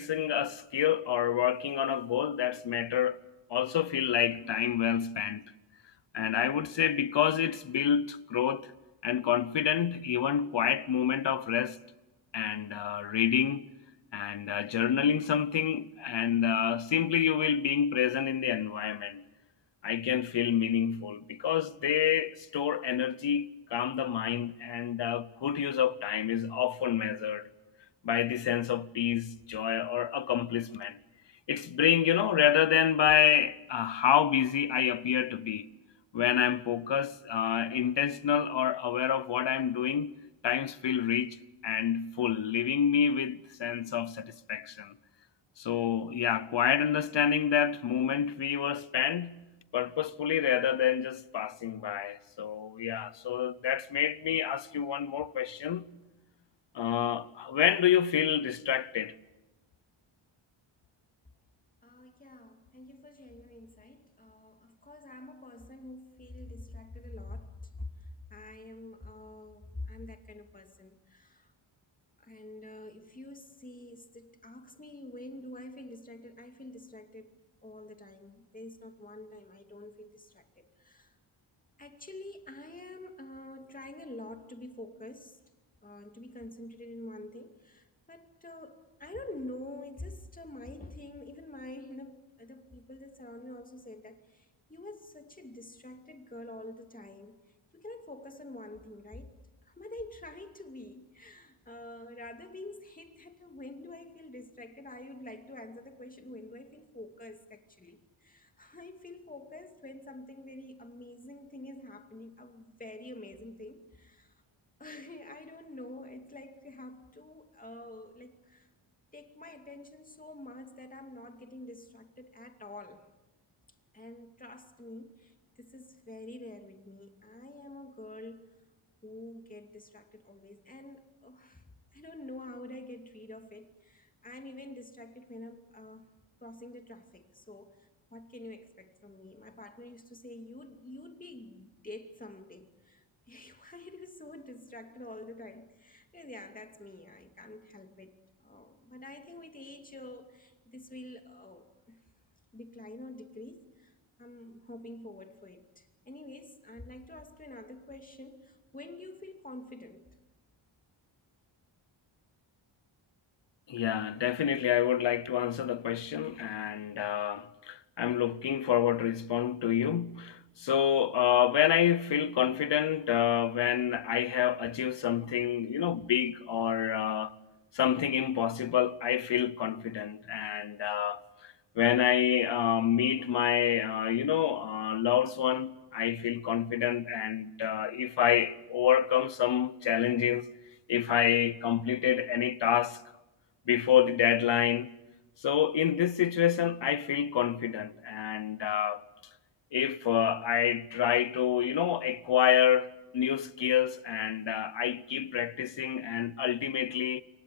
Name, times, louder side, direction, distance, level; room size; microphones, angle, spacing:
voice 1, 0.0-3.2 3.5-5.4 6.1-8.7 9.0-11.8 12.3-13.6 14.1-19.2 19.8-27.5 28.0-31.0 31.5-35.7 36.1-40.1 40.4-41.4 41.6-44.9 45.6-49.4 49.7-55.9 56.7-59.1 163.7-177.3 177.7-190.5 190.9-193.0 193.7-194.9 195.4-199.0 199.7-207.2, left 9 dB, 60° left, 0.9 m, -28 dB
voice 2, 61.8-71.5 72.2-77.3 77.6-81.2 81.8-85.4 85.8-97.4 97.7-99.3 99.6-114.3 114.8-118.7 119.1-123.1 123.9-128.5 129.0-136.1 136.4-152.0 152.5-160.1, left 2 dB, 15° left, 2.4 m, -47 dB
28.0 x 24.0 x 7.0 m
wide cardioid pair, 125°, 49 cm